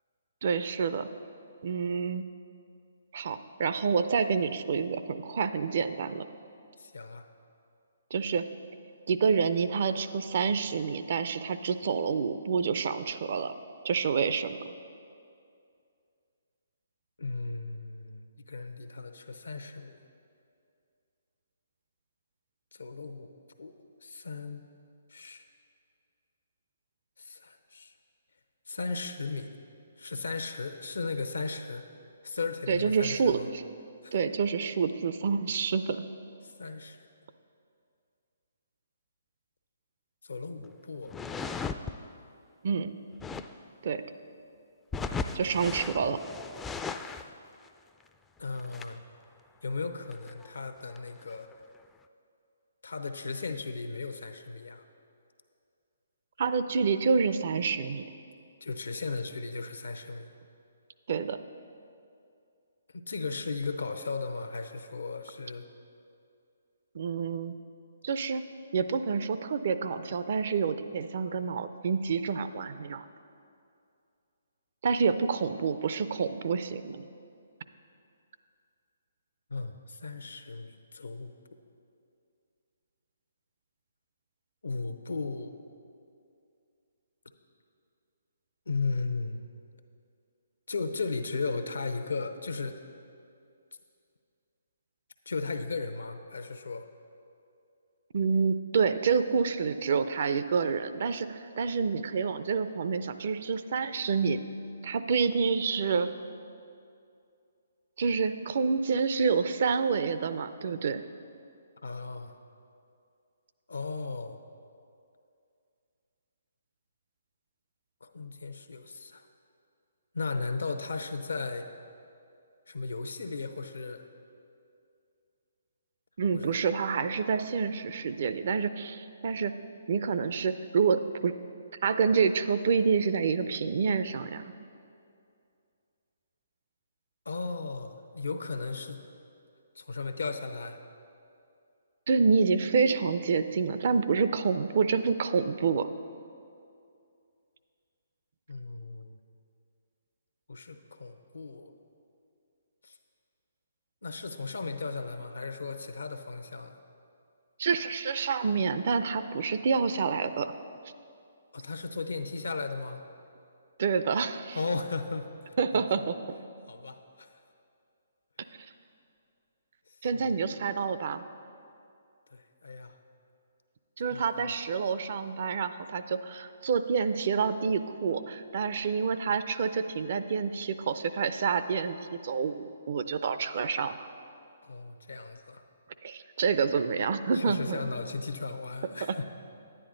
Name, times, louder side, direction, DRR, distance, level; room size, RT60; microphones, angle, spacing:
voice 1, 0.4-1.1 1.6-2.3 3.1-6.2 8.1-8.5 9.1-13.5 13.8-14.6 32.7-33.6 34.1-36.0 42.6-43.0 43.8-44.0 45.3-46.2 56.4-58.0 61.1-61.4 66.9-67.5 68.0-68.4 68.7-73.0 74.8-77.1 98.1-104.4 104.8-106.1 108.0-111.0 126.2-129.5 129.9-131.3 131.8-134.5 142.1-145.9 157.6-160.5 163.8-164.6 165.6-166.4 170.0-171.2 174.0-184.1 186.0-187.8, right 5 dB, 55° right, 11 dB, 0.4 m, -28 dB
voice 2, 6.8-7.3 17.2-20.0 22.7-23.3 23.6-23.7 24.0-24.7 25.1-25.5 27.2-27.9 28.7-29.5 30.0-31.8 32.2-33.5 34.0-34.1 36.4-37.1 40.2-41.2 48.4-49.0 49.6-51.5 52.8-54.8 58.6-60.3 62.9-65.7 79.5-81.6 84.6-85.5 88.7-89.4 90.7-92.8 95.3-96.9 111.8-112.3 113.7-114.4 118.0-119.3 120.1-121.7 122.7-124.0 126.3-126.6 137.2-139.0 139.7-140.8 148.5-149.2 150.5-151.7 152.8-153.0 154.0-156.8 161.5-163.0 164.5-165.8 166.7-167.4 169.9-170.5 172.3-173.0 174.1-174.5 184.6-185.6 187.3-189.2, left 4 dB, 80° left, 7 dB, 0.7 m, -36 dB
sound 1, 41.0-42.0 43.1-43.5 44.9-47.3 47.6-47.7 48.0-48.1 48.6-48.9 50.1-50.5 51.0-51.1 51.3-51.8, left 4 dB, 10° left, 0.3 m, -36 dB
10.0 x 10.0 x 3.9 m, 2.5 s
figure-of-eight pair, 140°, 0 cm